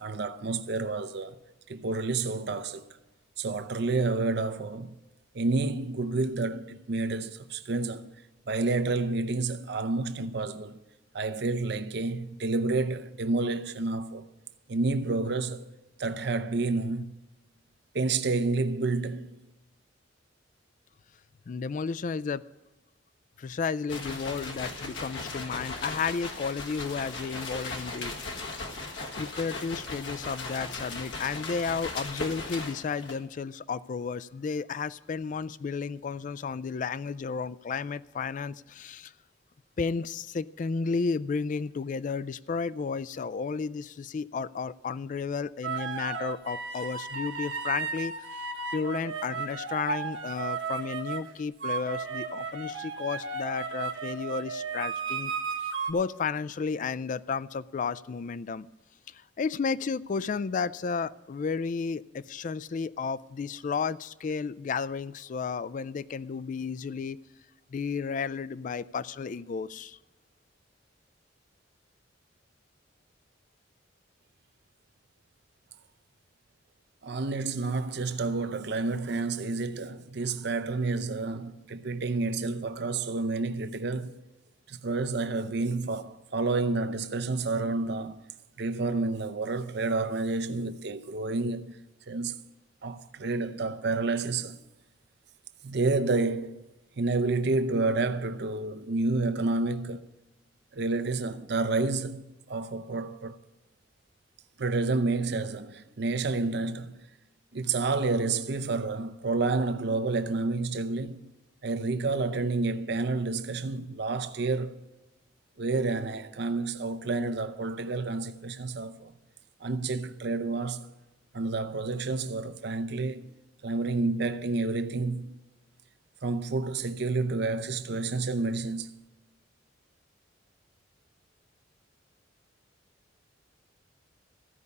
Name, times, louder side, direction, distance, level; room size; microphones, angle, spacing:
voice 1, 0.0-1.4 1.7-2.8 3.4-4.9 5.3-8.1 8.5-10.8 11.1-14.3 14.7-15.6 16.0-17.2 17.9-19.4 77.0-84.1 84.7-88.2 88.6-91.8 92.1-92.4 92.8-94.6 95.6-96.6 97.0-100.1 100.7-103.4 104.6-107.0 107.5-111.2 111.6-114.8 115.6-119.1 119.6-120.9 121.3-123.3 123.6-125.3 126.2-128.9, right 3 dB, 60° right, 0.7 m, -29 dB
voice 2, 21.5-22.4 23.4-28.4 29.2-39.1 39.8-48.1 48.7-55.3 55.9-58.7 59.1-67.2 67.7-70.0, left 5 dB, 45° left, 0.3 m, -33 dB
sound 1, 23.9-33.3, left 3 dB, 75° left, 1.6 m, -37 dB
sound 2, 45.6-51.2 51.6-55.9, right 5 dB, 85° right, 1.2 m, -34 dB
15.0 x 5.4 x 8.3 m
head